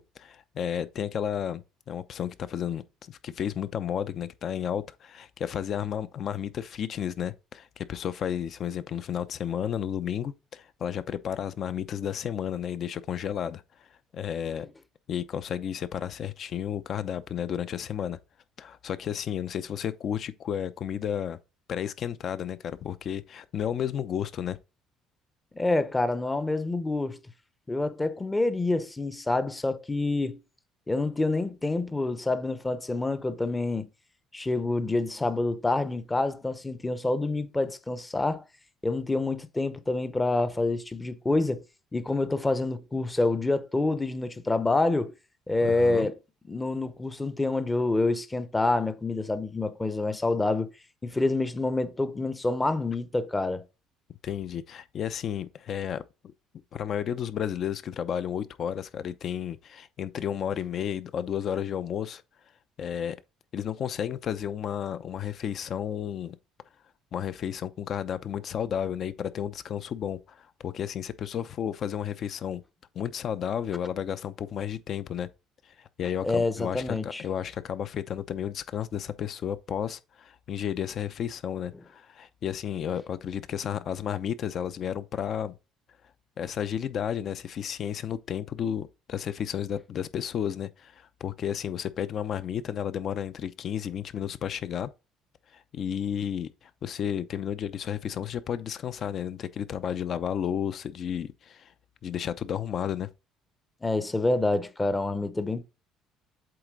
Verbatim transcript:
É, tem aquela. É uma opção que tá fazendo. Que fez muita moda, né? Que tá em alta. Que é fazer a, ma- a marmita fitness, né? Que a pessoa faz, um exemplo, no final de semana, no domingo. Ela já prepara as marmitas da semana, né? E deixa congelada. É, e aí consegue separar certinho o cardápio, né? Durante a semana. Só que assim, eu não sei se você curte co- é, comida pré-esquentada, né, cara? Porque não é o mesmo gosto, né? É, cara, não é o mesmo gosto. Eu até comeria, assim, sabe? Só que eu não tenho nem tempo, sabe, no final de semana, que eu também chego dia de sábado tarde em casa, então, assim, tenho só o domingo para descansar. Eu não tenho muito tempo também para fazer esse tipo de coisa. E como eu tô fazendo curso é o dia todo e de noite eu trabalho, Aham. é, no, no curso não tem onde eu, eu esquentar minha comida, sabe? De uma coisa mais saudável. Infelizmente, no momento, eu tô comendo só marmita, cara. Entendi. E assim, é, para a maioria dos brasileiros que trabalham oito horas, cara, e tem entre uma hora e meia a duas horas de almoço, é, eles não conseguem fazer uma, uma refeição, uma refeição com cardápio muito saudável, né? E para ter um descanso bom. Porque assim, se a pessoa for fazer uma refeição muito saudável, ela vai gastar um pouco mais de tempo, né? E aí eu, É, acabo, eu acho que, aca- eu exatamente. acho que acaba afetando também o descanso dessa pessoa após ingerir essa refeição, né? E assim, eu, eu acredito que essa, as marmitas, elas vieram para essa agilidade, né? Essa eficiência no tempo do, das refeições da- das pessoas, né? Porque assim, você pede uma marmita, né? Ela demora entre quinze e vinte minutos para chegar e você terminou de ali sua refeição, você já pode descansar, né? Não tem aquele trabalho de lavar a louça, de, de deixar tudo arrumado, né? É, isso é verdade, cara. Uma marmita é bem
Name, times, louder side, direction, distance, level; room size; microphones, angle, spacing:
voice 1, 0.0-1.6 1.9-13.6 14.1-14.7 15.1-18.2 18.6-21.4 21.7-24.6 45.6-46.1 54.2-56.0 56.7-62.2 62.8-63.2 63.5-66.4 67.1-72.6 72.9-75.3 75.8-85.6 86.4-94.9 95.5-96.5 96.8-101.7 102.0-103.1, left 9 dB, 45° left, 0.7 m, -32 dB
voice 2, 25.5-27.2 27.7-30.4 30.9-33.9 34.3-38.4 38.8-41.6 41.9-45.1 45.5-46.2 46.5-50.7 51.0-53.6 76.2-77.2 103.8-105.6, left 2 dB, 15° left, 0.8 m, -27 dB
7.8 x 4.0 x 3.7 m
cardioid pair, 130°, 0 cm